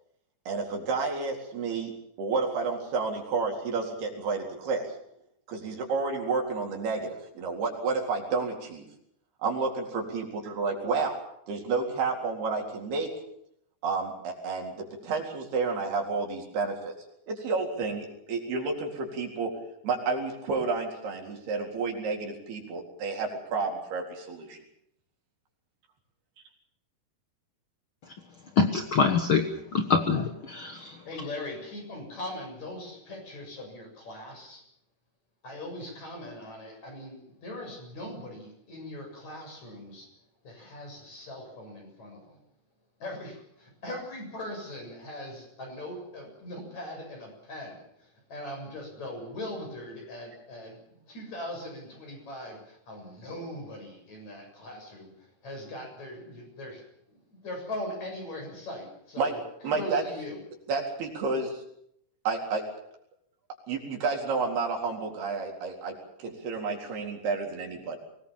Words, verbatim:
And if a guy asks me, well, what if I don't sell any cars? He doesn't get invited to class because he's already working on the negative. You know, what, what if I don't achieve? I'm looking for people that are like, wow, there's no cap on what I can make, um, and the potential's there, and I have all these benefits. It's the old thing. It, you're looking for people. My, I always quote Einstein, who said, avoid negative people. They have a problem for every solution. That's classic. I love that. Hey, Larry, keep them coming. Those pictures of your class, I always comment on it. I mean, there is nobody in your classrooms that has a cell phone in front of them. Every every person has a note, a notepad, and a pen. And I'm just bewildered at, at two thousand twenty-five how nobody in that classroom has got their their their phone anywhere in sight. So Mike, Mike, that's, that's because I, I you, you guys know I'm not a humble guy. I, I, I consider my training better than anybody.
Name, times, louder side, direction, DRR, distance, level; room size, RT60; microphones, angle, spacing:
voice 1, 0.5-1.9 2.2-4.9 5.5-8.9 9.4-11.2 11.5-13.1 13.8-16.9 17.3-19.5 19.8-24.6 59.2-59.3 59.6-60.0 60.7-61.6 62.3-62.6 63.7-68.0, right 4 dB, 85° right, 1 dB, 6.0 m, -30 dB
voice 2, 28.6-29.5 29.7-31.0, left 5 dB, 65° left, 6 dB, 1.3 m, -25 dB
voice 3, 31.1-34.6 35.4-40.1 40.4-42.4 43.0-56.8 57.1-59.4 59.6-60.4, left 1 dB, 45° left, 2 dB, 8.3 m, -40 dB
23.5 x 19.5 x 7.3 m, 0.73 s
omnidirectional pair, 4.4 m